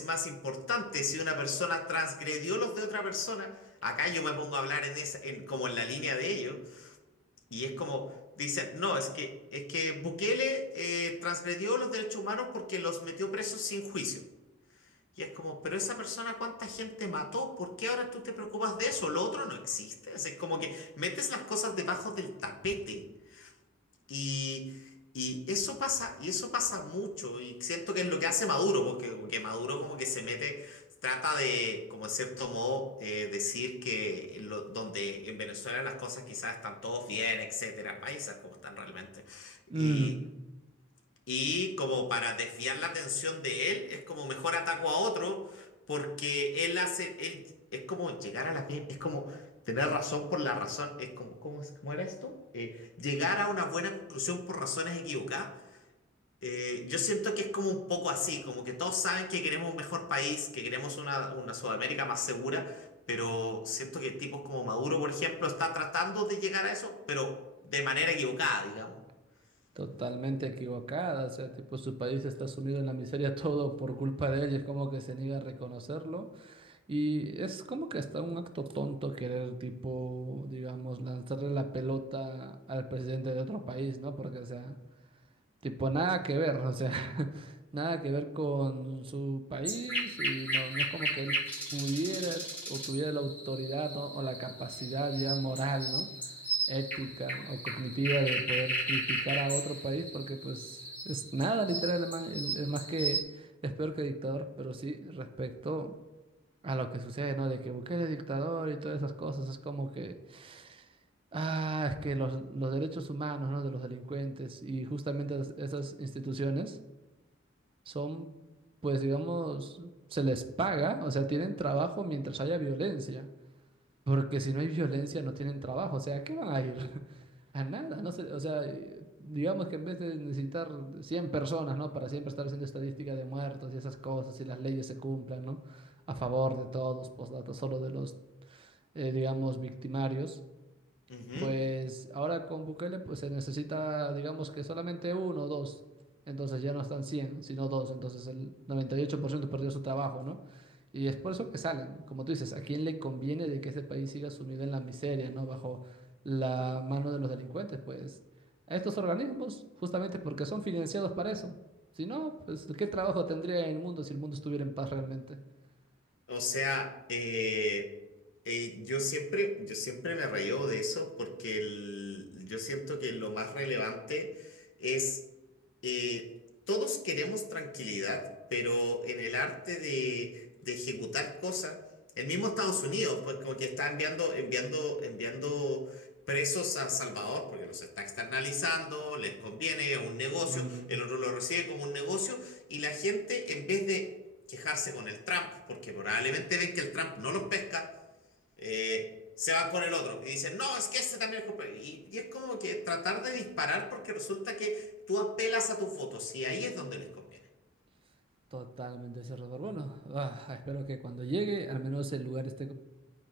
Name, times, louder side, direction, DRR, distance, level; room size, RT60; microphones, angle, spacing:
voice 1, 0.0-3.5 3.8-6.9 7.5-14.2 15.2-23.0 23.3-23.5 24.1-24.9 25.1-40.1 41.3-47.4 47.7-55.6 56.4-69.0 141.1-141.5 166.3-167.9 168.5-175.2 175.8-176.3 176.7-181.8 182.2-194.1 194.5-197.9 198.6-199.1 199.4-207.3, left 2 dB, 75° left, 4 dB, 0.7 m, -34 dB
voice 2, 39.7-40.2 69.8-84.8 85.6-91.4 91.7-96.1 96.7-100.8 101.0-105.9 106.6-110.8 111.3-116.8 117.9-118.3 118.8-123.3 124.1-127.2 127.5-138.1 138.5-140.4 141.4-145.8 146.3-156.0 156.2-158.1 158.7-161.6 162.0-165.4 190.4-191.0 208.5-212.7, right 2 dB, 30° right, 9 dB, 0.4 m, -34 dB
sound 1, 89.6-103.2, right 1 dB, 10° left, 0.7 m, -35 dB
9.8 x 4.5 x 2.5 m, 1.1 s
head